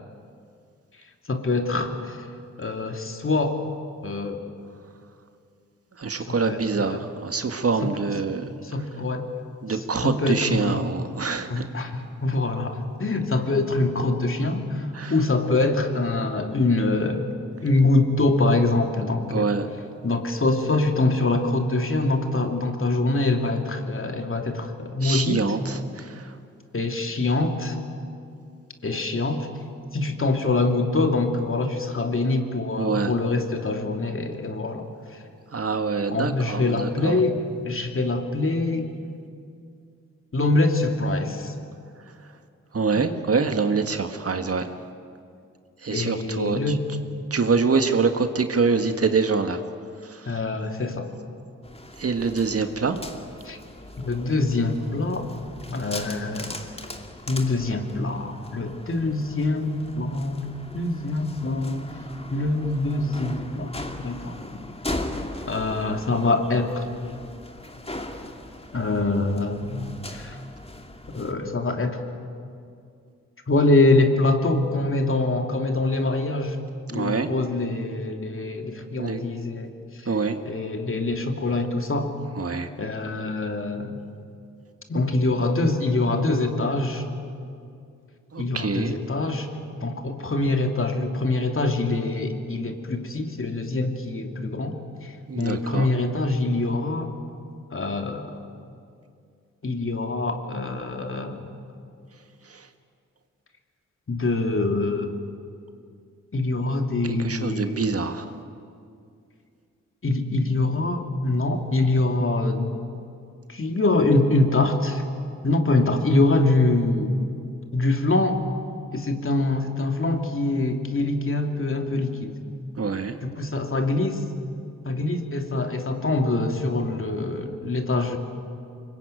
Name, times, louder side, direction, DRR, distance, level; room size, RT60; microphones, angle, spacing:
voice 1, 1.3-2.3 2.6-3.6 4.0-4.4 6.2-7.0 7.8-7.9 8.6-9.3 10.0-10.9 11.5-17.3 17.6-19.5 20.0-25.4 26.7-27.8 28.8-29.5 29.9-34.9 36.1-38.9 40.3-41.5 45.9-46.9 50.3-51.1 53.4-53.6 54.0-55.3 55.7-56.6 57.3-61.8 62.3-64.6 65.5-66.9 68.7-70.4 71.1-72.0 73.5-76.6 76.9-79.7 80.4-82.1 82.8-84.0 84.9-87.1 88.4-89.5 89.8-94.8 95.0-97.1 97.7-98.4 99.6-101.5 104.1-105.1 106.3-107.8 110.0-112.8 113.5-115.0 115.4-117.1 117.7-118.4 118.9-122.4 123.2-124.2 124.8-128.2, left 2 dB, 45° left, 4 dB, 2.9 m, -24 dB
voice 2, 6.0-8.5 9.6-11.7 14.9-15.2 19.3-19.7 25.0-26.4 32.8-33.1 35.5-37.2 42.7-44.7 45.8-46.7 47.3-49.6 50.0-50.4 52.0-53.0 76.9-77.3 79.0-79.2 80.1-80.4 82.4-82.7 88.3-89.0 95.3-95.9 102.5-102.7 107.0-108.2 122.8-123.2, right 4 dB, 50° right, 7 dB, 1.8 m, -25 dB
sound 1, 51.6-71.3, left 1 dB, 20° left, 2.5 m, -39 dB
24.5 x 21.5 x 9.2 m, 2.4 s
cardioid pair, 55°, 30 cm